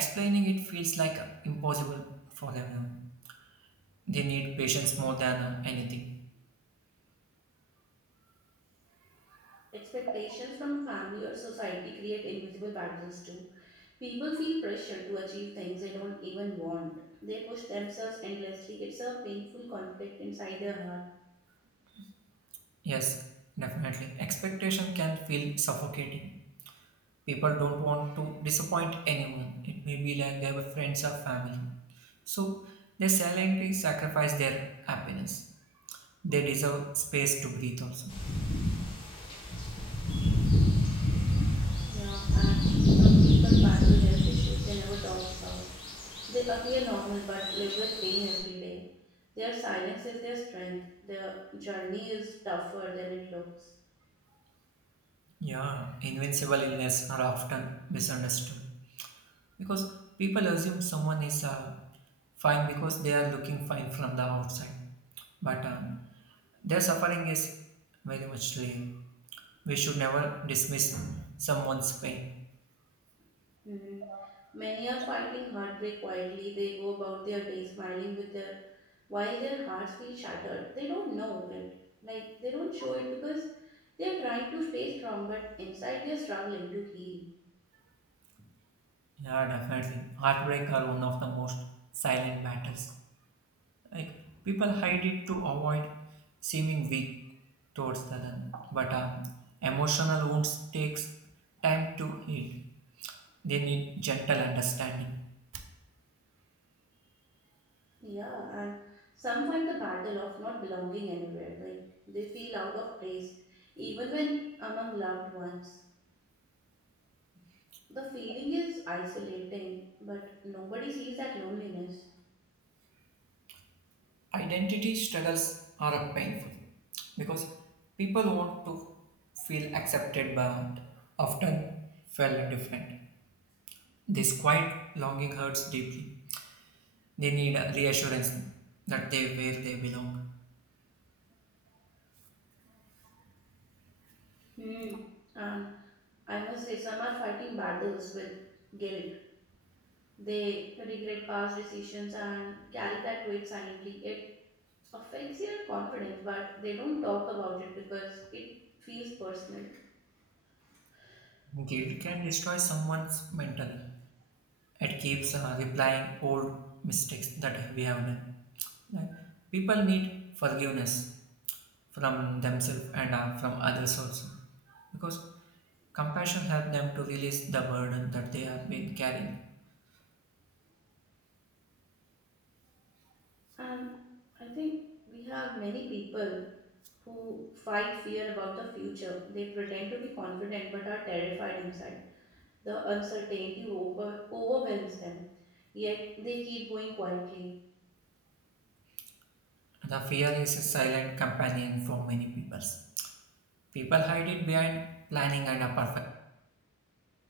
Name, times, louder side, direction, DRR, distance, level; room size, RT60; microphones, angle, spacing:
voice 1, 0.0-3.0 4.1-6.1 9.4-9.6 22.8-23.2 23.6-26.4 27.3-31.7 32.0-35.4 35.9-36.0 36.2-38.1 42.3-42.4 55.4-58.7 59.0-59.1 59.6-59.9 60.2-61.7 62.4-64.8 65.4-65.9 66.6-67.6 68.0-68.9 69.3-72.3 74.0-74.3 89.2-91.6 92.0-92.9 93.9-94.1 94.5-95.9 96.4-97.1 97.8-99.3 99.6-101.1 101.6-102.6 103.0-103.2 103.4-105.2 112.7-112.9 124.3-126.5 126.9-127.5 128.0-128.8 129.4-130.7 131.2-131.7 132.1-132.9 134.1-136.5 137.2-138.5 138.9-140.2 161.5-163.9 164.8-168.2 168.6-169.2 169.5-170.1 170.4-171.1 171.5-171.6 171.9-174.4 174.7-175.2 175.9-179.3 199.8-203.1 203.7-204.8 205.1-206.0, right 5 dB, 70° right, 6 dB, 0.5 m, -31 dB
voice 2, 9.7-21.0 41.9-42.6 42.9-45.7 46.3-48.8 49.4-53.7 73.6-74.0 74.5-78.6 79.1-81.6 82.0-87.2 108.0-111.8 112.1-115.8 117.9-122.0 144.6-145.0 145.3-145.7 146.3-148.3 148.7-149.1 150.2-154.2 154.9-158.5 158.8-159.7 160.9-161.3 183.6-183.9 184.4-186.4 187.1-192.0 192.3-195.2 195.7-197.5, equal, 15° right, -8 dB, 0.7 m, -37 dB
sound 1, 38.1-38.9 39.3-45.5 45.8-45.9 46.2-46.7 47.4-48.4, left 1 dB, 25° left, 0.6 m, -25 dB
4.0 x 3.2 x 3.3 m, 0.85 s
head